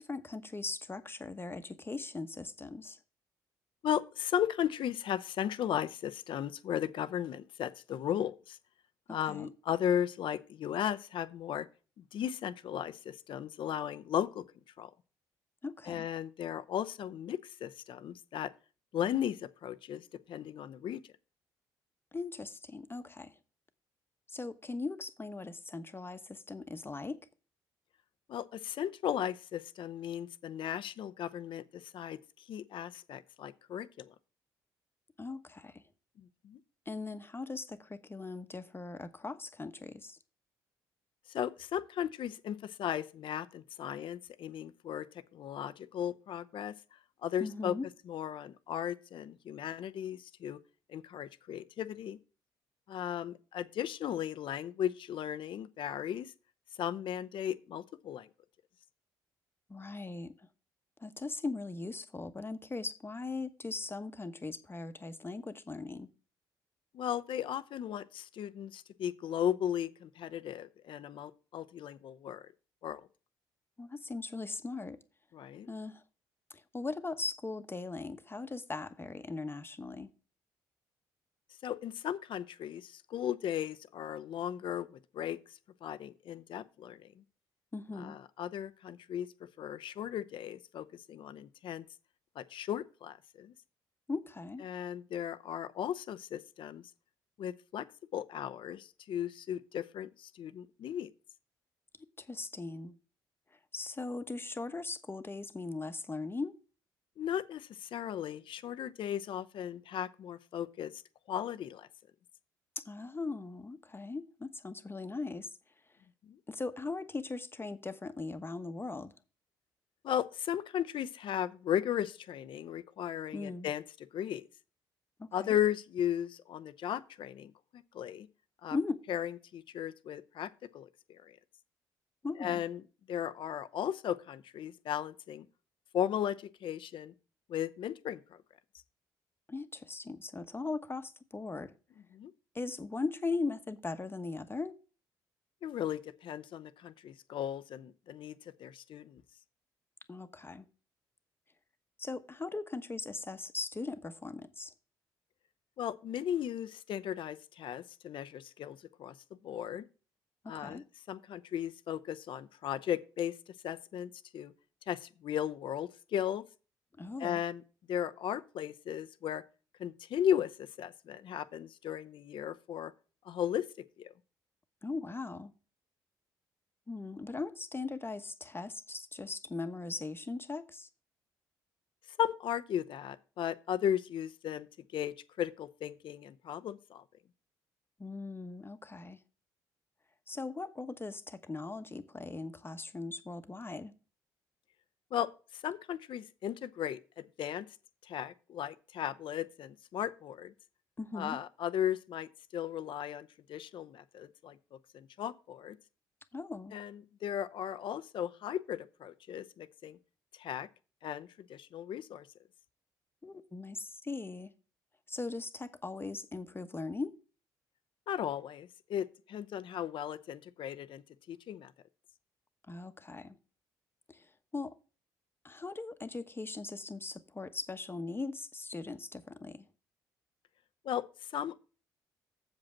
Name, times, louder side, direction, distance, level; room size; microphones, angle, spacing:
voice 1, 0.1-3.0 9.1-9.5 15.6-16.1 22.1-23.3 24.3-27.2 35.2-35.8 36.9-40.2 47.4-47.9 59.7-60.5 61.0-66.1 73.8-75.0 75.7-76.0 76.5-80.1 87.7-88.2 94.1-94.6 102.2-102.9 103.7-106.6 112.8-115.6 116.5-119.1 123.3-123.7 125.2-125.5 128.7-129.0 132.2-132.6 139.5-141.7 142.5-144.8 150.1-150.7 152.0-154.7 160.4-160.8 167.0-167.4 174.8-175.5 176.9-180.9 188.0-189.2 190.3-193.9 201.0-201.4 206.3-206.7 213.2-214.5 215.1-217.2 222.7-223.4 224.1-224.7 225.4-229.6, left 3 dB, 25° left, 1.2 m, -39 dB
voice 2, 3.8-8.6 9.1-11.7 12.0-14.4 14.8-14.9 15.9-18.5 18.9-21.0 28.3-34.1 36.4-36.6 41.3-45.1 45.3-46.7 47.2-47.7 48.1-50.6 50.9-52.2 52.9-56.3 56.8-58.3 66.9-72.4 72.8-73.0 75.3-75.7 81.6-87.1 88.0-89.3 89.6-91.9 92.4-93.5 94.6-96.9 97.4-97.9 98.1-101.1 107.2-111.0 111.3-111.9 116.2-116.4 120.0-123.8 124.1-124.5 125.3-128.3 128.6-128.8 129.1-131.4 132.4-135.5 135.9-137.1 137.5-138.4 142.1-142.3 145.6-149.2 155.8-159.1 159.4-159.8 160.5-163.4 163.6-164.5 164.9-166.4 167.2-167.6 167.9-169.4 169.8-172.9 173.2-173.7 174.0-174.1 182.1-184.7 184.9-187.0 195.1-197.7 198.0-200.5 201.1-204.6 204.9-205.8 206.7-210.0 210.4-210.7 211.0-212.3 218.1-221.0 221.3-221.7 230.8-231.0 231.3-231.6, left 10 dB, 65° left, 0.7 m, -36 dB
7.4 x 5.2 x 7.3 m
supercardioid pair, 55°, 9 cm